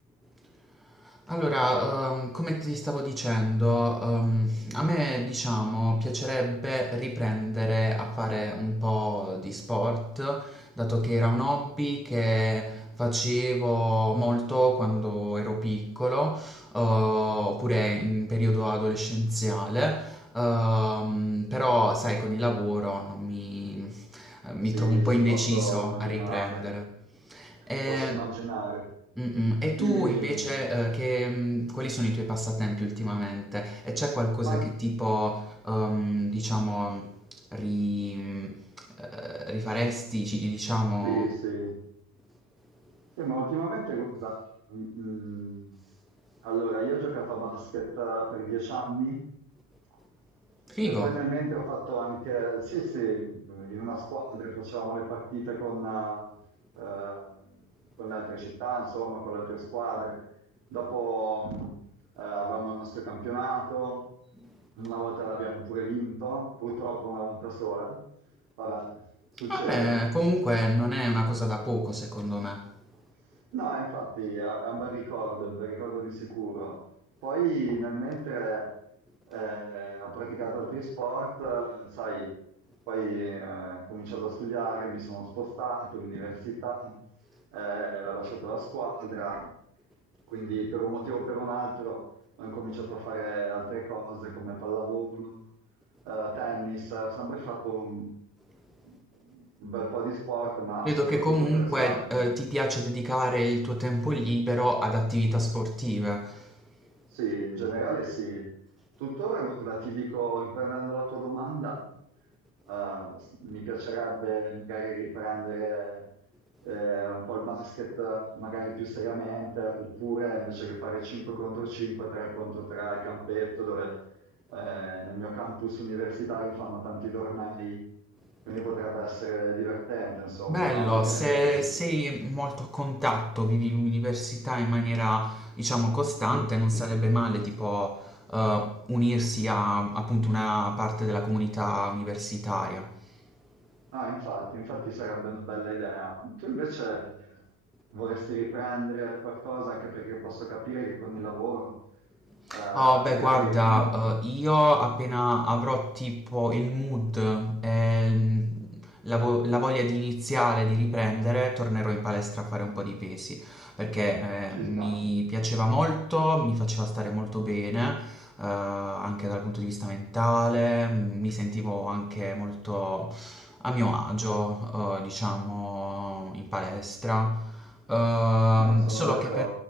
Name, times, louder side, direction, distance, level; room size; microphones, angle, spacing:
voice 1, 0.8-26.9 27.2-28.2 29.2-41.3 50.7-51.2 64.4-64.5 69.5-72.7 100.8-106.6 130.5-143.2 152.4-179.5, equal, ahead, 1.2 m, -27 dB
voice 2, 24.6-26.6 27.9-28.9 29.8-30.4 34.4-34.7 39.7-39.8 41.0-41.7 43.2-45.7 46.4-49.2 50.8-56.3 56.8-57.5 58.0-60.2 60.7-61.7 62.2-64.0 64.8-68.0 68.6-68.9 69.3-69.9 73.5-76.8 77.2-78.7 79.3-82.3 82.9-86.9 87.5-89.5 90.3-92.0 92.4-95.5 96.0-98.0 98.8-102.1 107.1-108.4 109.0-111.8 112.7-116.0 116.6-124.0 124.5-127.8 128.5-131.5 143.9-147.4 147.9-151.7 152.5-153.9 164.6-165.0 178.5-179.5, right 4 dB, 85° right, 6.2 m, -33 dB
18.5 x 14.0 x 4.6 m
cardioid pair, 130°, 46 cm